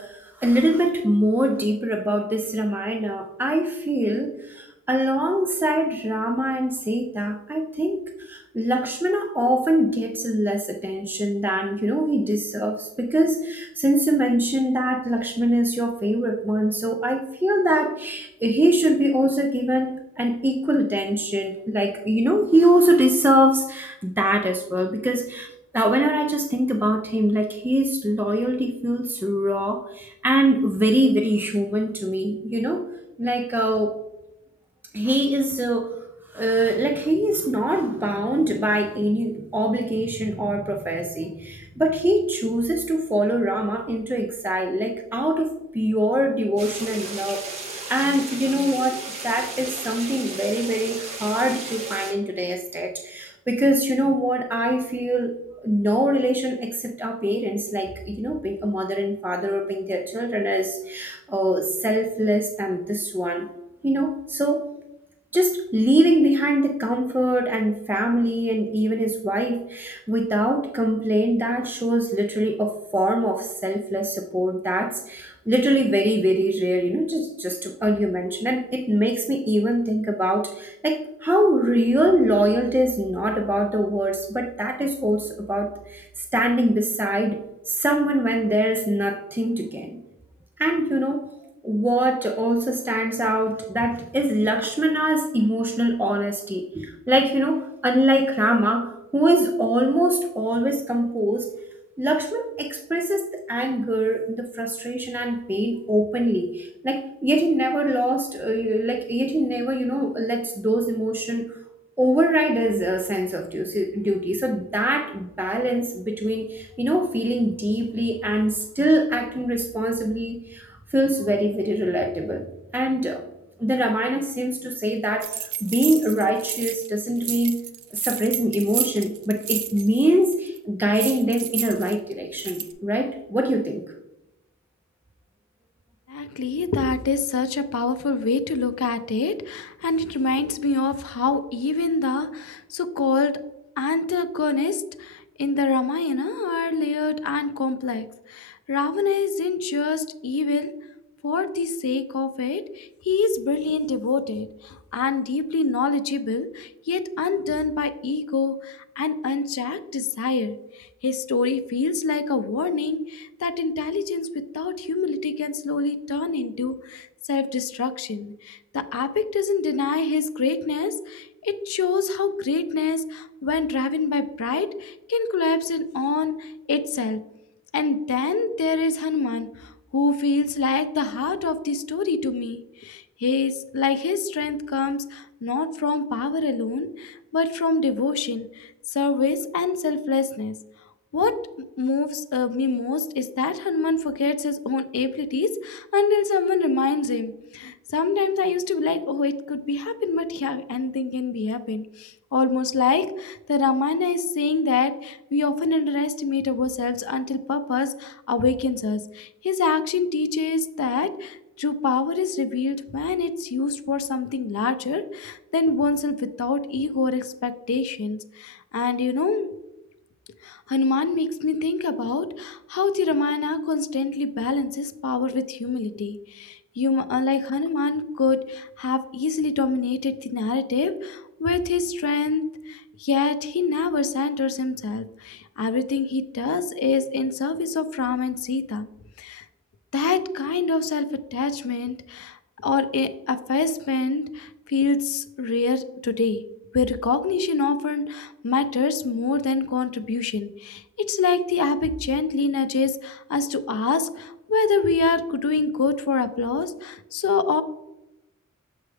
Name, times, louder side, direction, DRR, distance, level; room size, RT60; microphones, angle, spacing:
voice 1, 0.0-32.8 33.2-34.0 34.9-36.0 36.3-63.5 63.8-64.6 65.3-87.4 87.7-90.0 90.6-91.3 91.6-101.5 102.0-111.6 112.0-122.5 122.7-123.2 123.6-127.6 127.9-133.8, right 1 dB, 10° right, 3 dB, 0.4 m, -23 dB
sound 1, 46.6-52.1, right 3 dB, 30° right, 0.9 m, -34 dB
sound 2, 125.2-126.9 127.2-130.1 130.3-130.6 130.9-132.7, right 10 dB, 90° right, 0.6 m, -30 dB
voice 2, 136.1-143.4 143.8-150.7 151.2-160.6 161.0-164.3 164.5-177.2 177.7-179.5 179.9-190.5 191.1-191.3 191.8-219.5 220.4-238.9 239.2-239.4 239.9-241.1 241.3-242.4 242.6-246.4 246.7-250.8 251.1-257.6, left 4 dB, 85° left, 12 dB, 0.4 m, -25 dB
7.0 x 4.6 x 3.3 m, 0.89 s
head